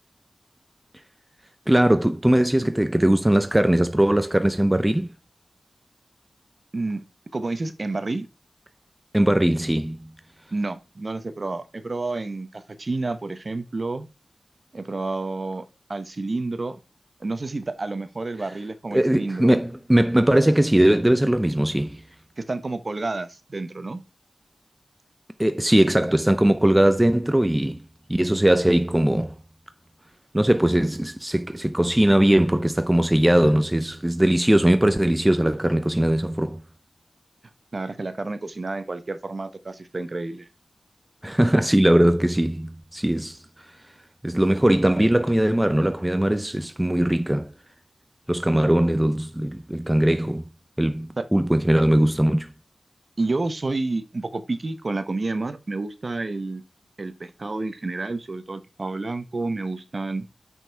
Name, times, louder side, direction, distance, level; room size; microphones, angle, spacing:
voice 1, 1.7-5.1 9.1-10.1 18.9-22.0 25.4-27.8 28.1-29.3 30.3-36.6 41.2-43.4 44.2-47.5 48.3-50.5 50.8-52.5, right 1 dB, 10° right, 0.6 m, -20 dB
voice 2, 7.3-8.3 10.5-14.1 14.7-16.8 17.2-19.5 22.4-24.0 37.7-40.5 51.2-51.3 53.2-56.6 57.0-60.2, right 3 dB, 45° right, 0.9 m, -29 dB
6.4 x 5.9 x 4.6 m
wide cardioid pair, 80°, 0 cm